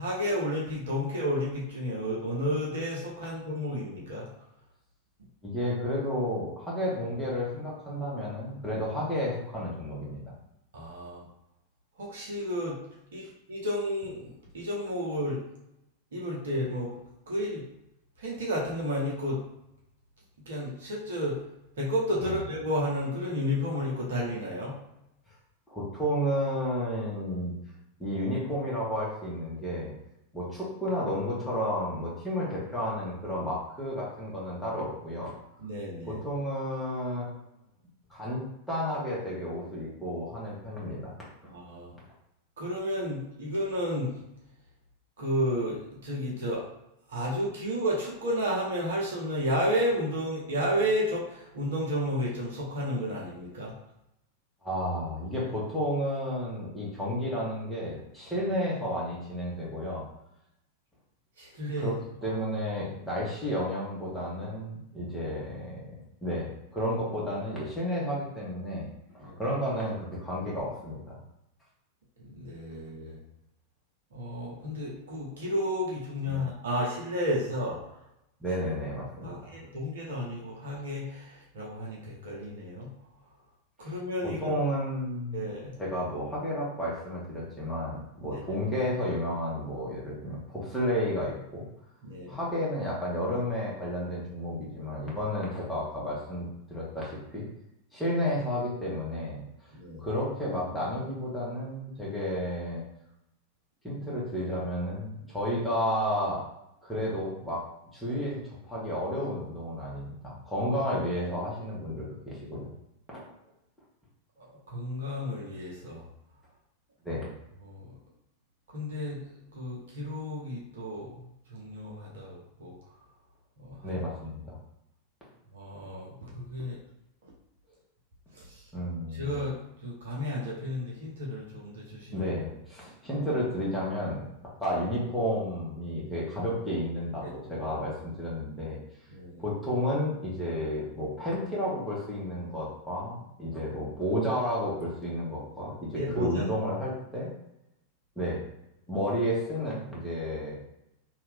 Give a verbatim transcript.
하계 올림픽, 동계 올림픽 중에 어- 어느 대에 속한 종목입니까? 이게 그래도 하계 동계를 생각한다면은 그래도 하계에 속하는 종목입니다. 아, 혹시 그, 이, 이종, 이 종목을 입을 때 뭐 거의 팬티 같은 것만 입고 그냥 셔츠 배꼽도 네. 드러내고 하는 그런 유니폼을 입고 달리나요? 보통은 이 유니폼이라고 할 수 있는 게 뭐 축구나 농구처럼 뭐 팀을 대표하는 그런 마크 같은 거는 따로 없고요. 네네. 보통은 간단하게 되게 옷을 입고 하는 편입니다. 아, 그러면 이거는 그 저기 저 아주 기후가 춥거나 하면 할 수 없는 야외 운동 야외 조, 운동 종목에 좀 속하는 건 아닙니까? 아, 이게 보통은 이 경기라는 게 실내에서 많이 진행되고요. 실내. 그렇기 때문에 날씨 영향보다는 이제, 네, 그런 것보다는 이제 실내에서 하기 때문에 그런 거는 그렇게 관계가 없습니다. 네. 어 근데 그 기록이 중요한 네. 아 실내에서 네네네, 맞습니다. 하계 동계도 아니고 하계라고 하니까 헷갈리네요. 그러면 이거 보통은 네. 제가 뭐 하계라고 말씀을 드렸지만 뭐 네. 동계에서 유명한 뭐 예를 들면 봅슬레이가 있고 네. 하계는 약간 여름에 관련된 종목이지만 이거는 제가 아까 말씀드렸다시피 실내에서 하기 때문에 네. 그렇게 막 나누기보다는 되게 힌트를 드리자면은 저희가 그래도 막 주위에서 접하기 어려운 운동은 아닙니다. 건강을 위해서 하시는 분들도 계시고요. 어, 건강을 위해서. 네. 어, 근데 그 기록이 또 중요하다고 어, 네, 하니, 맞습니다. 어, 그게 음, 제가 그 감이 안 잡히는데 힌트를 조금 더 주시면. 네. 힌트를 드리자면 아까 유니폼이 되게 가볍게 네, 입는다고 제가 말씀드렸는데 네, 보통은 이제 뭐 팬티라고 볼 수 있는 것과 이제 뭐 모자라고 볼 수 있는 것과 이제 네, 그 모자. 운동을 할 때 네, 머리에 쓰는 이제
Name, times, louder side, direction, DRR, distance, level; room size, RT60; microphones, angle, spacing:
voice 1, 0.0-4.3 10.7-11.2 12.0-12.8 13.1-15.4 16.1-16.9 17.3-17.6 18.2-19.4 20.5-21.4 21.8-24.7 35.6-36.2 41.5-41.9 42.6-44.1 45.2-46.6 47.1-53.7 61.4-61.9 62.2-62.4 69.2-69.4 72.2-73.2 74.1-77.8 79.2-82.9 83.8-84.6 85.3-85.8 88.3-88.4 92.0-92.4 99.7-100.0 114.4-116.0 117.6-117.9 118.7-119.2 119.5-121.1 121.5-122.7 123.6-123.9 125.5-126.8 127.2-127.3 128.5-128.6 129.2-129.5 129.8-132.2 137.2-137.3 139.1-139.4 146.0-146.5, equal, 65° right, -4 dB, 0.9 m, -32 dB
voice 2, 5.4-10.3 22.2-22.4 25.7-27.5 28.0-29.9 30.3-35.3 36.0-37.3 38.1-41.1 54.6-60.0 61.8-61.9 62.2-66.0 66.2-68.9 69.1-71.2 76.3-76.4 78.4-79.5 84.2-85.5 85.8-91.6 92.3-97.4 97.9-99.4 100.0-102.8 103.8-106.4 106.8-107.6 107.9-108.4 108.7-112.7 113.1-113.2 117.0-117.3 123.8-124.6 128.7-129.4 132.1-134.3 134.6-138.8 139.4-145.8 146.1-147.3 148.2-148.4 148.9-150.6, equal, 5° left, -7 dB, 1.4 m, -32 dB
2.8 x 2.5 x 3.6 m, 0.83 s
figure-of-eight pair, 90°, 0 cm